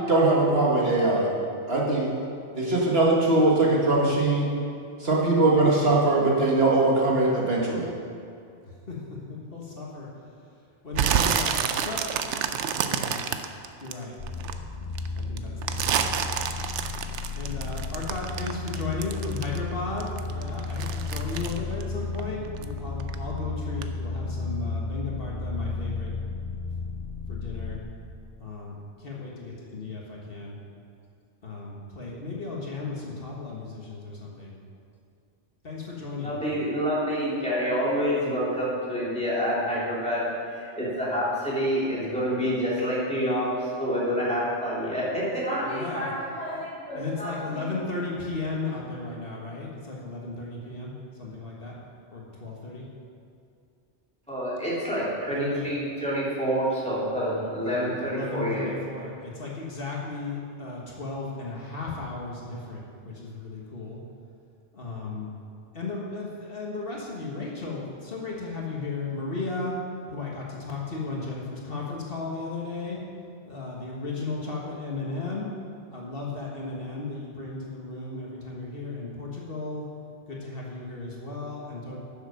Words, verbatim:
don't have a problem with A I. I think it's just another tool. It's like a drum machine. Some people are going to suffer, but then they'll overcome it eventually. They'll suffer. When you're right. I think that's And uh, Artak, thanks for joining from Hyderabad. Uh, I hope to join you over there at some point. I'll, I'll go treat. We'll have some uh, Benga Bharta, my favorite, for dinner. Um, can't wait to get to India if I can. Um, play. Maybe I'll jam with some tabla musicians or something. Thanks for joining. Lovely, lovely, Gary. Always welcome to India and Hyderabad. It's a hub city. It's going to be just like New York, so we're going to have fun. Yeah. Yeah. And it's like eleven thirty p m out there right now, right? It's like eleven thirty p m, something like that, or twelve thirty. Uh, it's like twenty-three thirty-four, so uh, eleven thirty-four. It's like exactly uh, twelve and a half hours different, which is really cool. Um, and the and the rest of you, Rachel, it's so great to have you here. Maria, who I got to talk to on Jennifer's conference call the other day, uh, the original chocolate M and M. I love that M and M that you bring to the room every time you're here. In Portugal, good to have you here as well. And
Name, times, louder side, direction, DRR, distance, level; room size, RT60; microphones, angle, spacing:
voice 1, 0.1-1.3 1.7-2.1 2.6-4.5 5.0-7.9, right 2 dB, 55° right, -3 dB, 1.7 m, -21 dB
voice 2, 9.3-10.1 10.8-12.0 12.8-13.2 13.8-14.1 15.3-15.5 15.8-16.0 17.4-26.1 27.3-27.8 28.4-30.6 31.4-34.6 35.6-36.4 45.6-46.1 46.9-50.9 51.2-51.8 52.1-52.9 55.3-55.7 57.7-64.0 64.7-65.3 65.7-69.7 70.1-73.0 73.5-75.5 75.9-79.8 80.3-82.0, left 3 dB, 50° left, -3 dB, 1.7 m, -35 dB
sound 1, 10.9-14.5 15.0-19.7 20.0-22.7 23.0-23.4 23.8-23.9, right 8 dB, 75° right, 0.9 m, -28 dB
sound 2, 14.2-27.8, left 3 dB, 80° left, 1.4 m, -33 dB
voice 3, 36.2-47.8 54.3-58.7, equal, 5° left, -8 dB, 2.9 m, -28 dB
10.0 x 7.0 x 6.4 m, 2.4 s
omnidirectional pair, 1.2 m